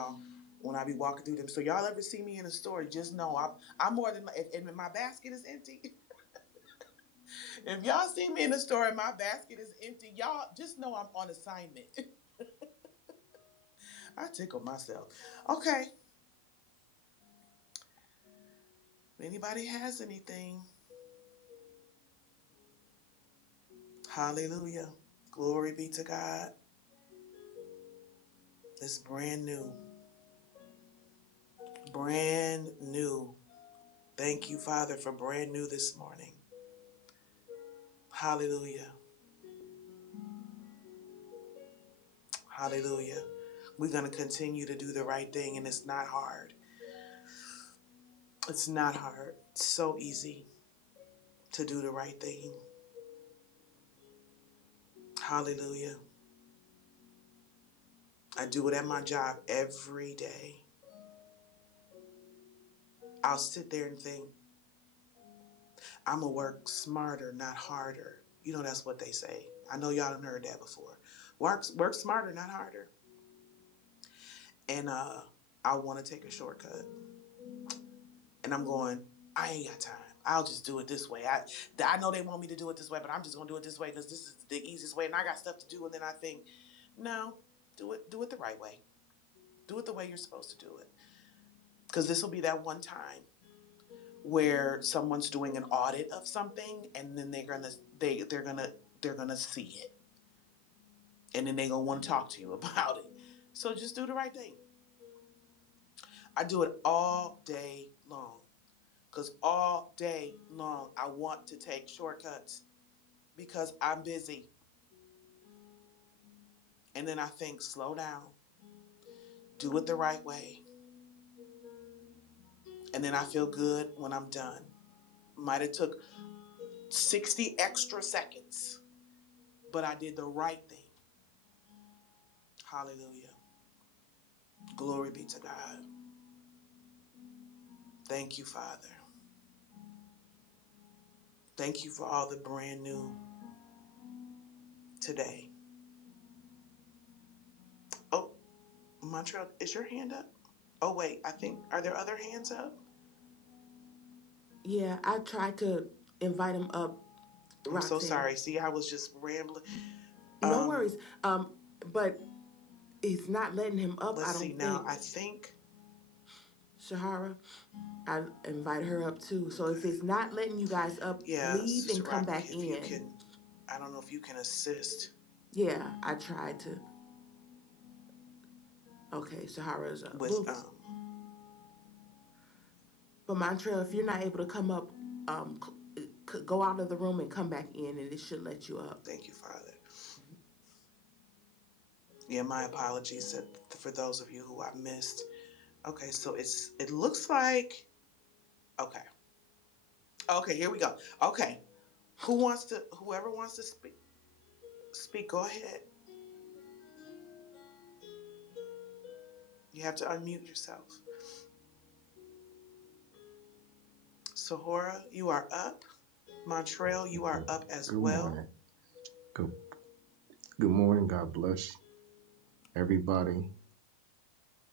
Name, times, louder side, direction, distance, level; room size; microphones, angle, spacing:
voice 1, 0.0-5.8 6.7-6.9 7.3-12.0 13.8-15.9 17.2-17.5 18.3-18.8 19.2-21.8 22.6-22.7 23.7-24.9 25.3-26.5 27.1-28.1 28.6-31.1 31.6-37.1 37.5-42.0 42.5-47.7 48.4-50.6 51.0-53.3 54.0-54.6 55.0-56.6 57.0-57.4 58.3-61.5 61.9-62.7 63.0-64.3 65.2-73.7 74.1-75.3 75.6-78.1 78.4-87.4 87.8-88.8 89.4-99.9 100.8-104.7 105.0-105.3 106.0-108.4 109.1-112.6 113.4-114.4 114.9-116.6 116.9-118.3 118.6-122.2 122.7-128.8 129.6-130.8 131.7-132.0 132.6-133.4 134.6-136.1 137.2-139.1 139.7-140.3 140.7-141.2 141.6-146.3 147.1-150.2 150.8-152.9 153.5-154.2 154.5-154.7 156.6-157.0 157.4-160.9 162.2-163.0 164.1-166.4 166.8-167.1 167.7-168.1 168.8-169.1 169.5-169.9 170.7-170.8 171.3-175.5 175.8-179.2 180.1-182.3 182.5-182.6 183.9-184.2 184.9-185.3 185.8-186.4 189.0-190.2 192.1-197.8 198.8-199.1 200.2-201.8 202.2-203.7 204.6-211.5 212.2-216.0 216.3-218.4 218.9-220.0 220.8-222.4, left 9 dB, 45° left, 0.5 m, -38 dB
voice 2, 154.6-155.8 156.2-156.9 157.6-158.2 160.4-160.9 161.2-161.4 161.8-162.1 163.0-164.8 166.3-166.5 166.8-167.6 168.1-171.2 171.4-173.0 175.5-176.8 179.1-180.6 183.3-184.8 185.3-185.7 186.0-188.9 190.3-190.4 202.2-202.3, left 2 dB, 5° left, 0.7 m, -35 dB
voice 3, 217.9-218.4 219.3-219.5 220.6-221.8 222.8-223.5, right 9 dB, 55° right, 0.4 m, -30 dB
4.5 x 3.0 x 2.3 m
hypercardioid pair, 105°, 0 cm